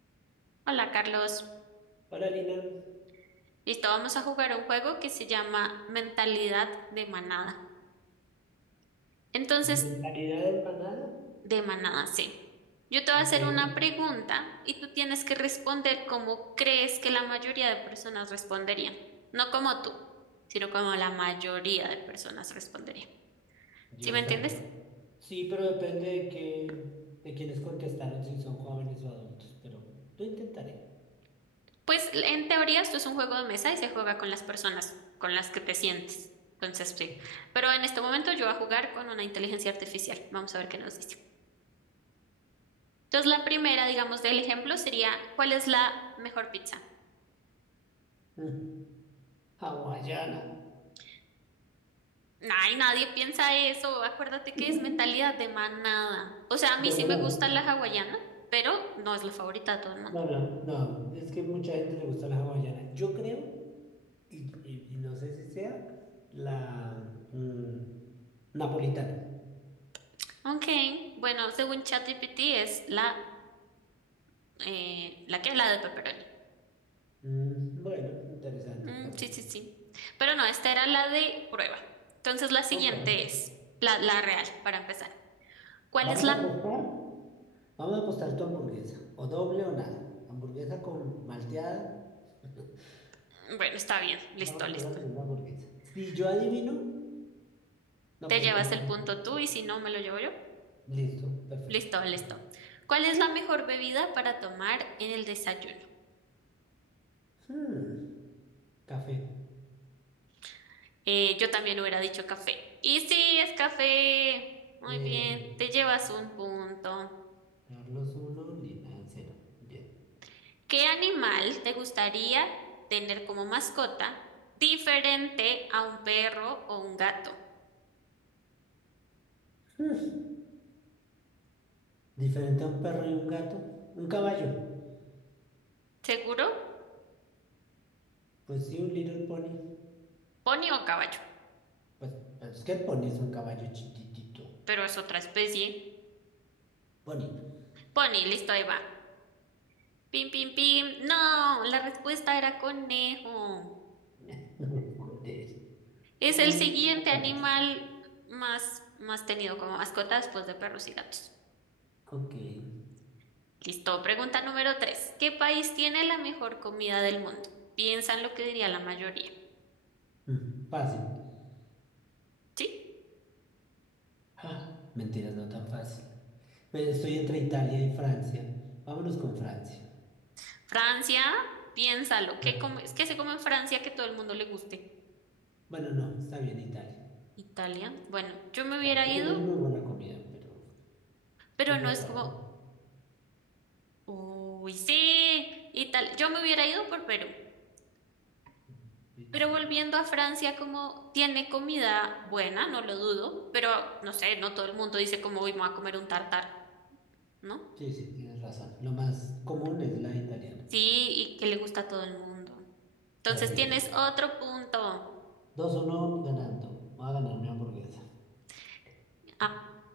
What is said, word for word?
Hola Carlos, Hola Lina, listo, vamos a jugar un juego que se llama Mentalidad de Manada. Entonces, mentalidad empanada. de manada, sí. Yo te voy a Ok, hacer una pregunta y tú tienes que responder como crees que la mayoría de personas responderían. No como tú, sino como la mayoría de personas responderían. ¿Sí me entiendes? listo. Sí, pero depende de que, de quienes contestaron, si son jóvenes o adultos, pero lo intentaré. Pues en teoría esto es un juego de mesa y se juega con las personas con las que te sientes. Entonces, sí. Pero en este momento yo voy a jugar con una inteligencia artificial. Vamos a ver qué nos dice. Entonces, la primera, digamos, del ejemplo sería, ¿cuál es la mejor pizza? Mm, Hawaiana. Ay, nadie piensa eso. Acuérdate que es mentalidad de manada. O sea, a mí sí me gusta Bueno, la hawaiana, pero no es la favorita de todo el mundo. no, no, no, es que mucha gente le gusta la hawaiana. Yo creo, y, y- y no sé si sea, la mm, napolitana. Ok, bueno, según ChatGPT es la, eh, la que es la de pepperoni. Mm, bueno, interesante, Mm, sí, sí, capaz. sí. Pero no, esta era la de prueba. Entonces, la Ok, siguiente es la, la real, para empezar. ¿Cuál es vamos a la... apostar. Vamos a apostar tu hamburguesa. O doble o nada. Hamburguesa con malteada. Bueno, está bien, listo, Vamos a listo. hacer la hamburguesa. Si yo adivino, no, Te pues llevas el punto tú y si no, me lo llevo yo. listo, perfecto. Listo, listo. ¿Cuál es la mejor bebida para tomar en el desayuno? Hmm, Café. Eh, yo también hubiera dicho café. Y sí, es café. Muy bien, te Eh, llevas un punto. Carlos uno, Lina cero. Bien. ¿Qué animal te gustaría tener como mascota diferente a un perro o un gato? Hmm, Diferente a un perro y un gato. Un caballo. ¿Seguro? Pues sí, un little pony. ¿Pony o caballo? Pues, pues es que el pony es un caballo chiquitito. Pero es otra especie. Pony. Pony, listo, ahí va. Pim, pim, pim. No, la respuesta era conejo. No me jodes. Es el Mm, siguiente animal más, más tenido como mascota después de perros y gatos. Ok. Listo, pregunta número tres. ¿Qué país tiene la mejor comida del mundo? Piensa en lo que diría la mayoría. Mm, Fácil. ¿Sí? Ah, mentiras, no tan fácil. Pues estoy entre Italia y Francia. Vámonos con Francia. Francia, piénsalo. ¿Qué come- ¿Qué se come en Francia que todo el mundo le guste? Bueno, no, está bien Italia. Italia. Bueno, yo me hubiera Francia tiene ido, muy buena comida, pero pero no es como... como... Uy, sí, Italia. Yo me hubiera ido por Perú. Pero Italia. volviendo a Francia, como tiene comida buena, no lo dudo, pero no sé, no todo el mundo dice como voy a comer un tartar, ¿no? Sí, sí, tienes razón. Lo más común es la italiana. Sí, y que le gusta a todo el mundo. Entonces Así tienes es. otro punto. Dos uno ganando. Voy a ganar mi hamburguesa. Ah,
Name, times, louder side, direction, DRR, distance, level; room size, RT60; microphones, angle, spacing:
voice 1, 0.7-1.4 3.7-7.6 9.3-9.8 11.4-12.3 12.9-18.9 19.3-19.9 20.5-23.0 24.0-24.5 31.9-34.9 35.2-36.2 36.6-41.0 43.1-46.8 51.0-51.2 52.4-58.2 58.5-60.1 70.4-73.1 74.6-75.8 76.0-76.2 78.8-79.7 79.9-81.8 82.2-83.4 83.8-85.1 85.5-86.5 93.3-94.8 98.3-100.3 101.7-105.8 110.4-110.6 111.1-112.6 112.8-114.4 114.8-117.1 120.3-120.4 120.7-122.5 122.9-124.1 124.6-127.4 136.0-136.5 140.5-141.1 144.7-145.7 148.0-148.8 150.1-153.7 156.2-157.8 158.3-158.7 159.0-161.3 163.6-167.4 167.8-169.1 172.6-172.7 180.4-181.5 181.8-184.8 187.6-189.4 191.6-192.3 194.1-195.4 195.7-197.3 199.3-206.5 207.4-207.6 210.7-212.6 213.2-215.0 218.5-218.8 219.4-219.5, right 7 dB, 65° right, 11 dB, 0.4 m, -30 dB
voice 2, 2.1-2.8 9.6-11.2 13.2-13.6 23.9-24.6 25.2-26.9 27.2-30.8 48.4-48.6 49.6-50.5 54.6-55.0 56.8-57.5 60.1-63.6 64.3-65.9 66.3-67.8 68.5-69.2 77.2-79.4 82.7-83.2 86.0-87.0 87.8-90.0 90.3-91.9 92.4-93.1 94.4-95.6 95.9-96.9 98.2-98.9 100.9-101.7 107.5-108.0 108.9-109.3 114.9-115.5 117.7-119.3 119.6-119.9 129.8-130.1 132.2-133.7 133.9-134.7 138.5-139.6 142.0-144.5 147.1-147.4 154.2-155.5 156.3-156.8 157.1-157.3 162.1-162.7 170.3-171.1 174.4-174.7 174.9-176.0 176.5-178.5 178.9-179.8 182.4-182.6 185.7-187.0 188.8-190.6 191.7-192.4 198.7-198.8 199.2-199.4 207.8-210.6 213.3-213.7 215.6-218.1, equal, ahead, -1 dB, 1.0 m, -35 dB
8.4 x 4.4 x 4.0 m, 1.3 s
head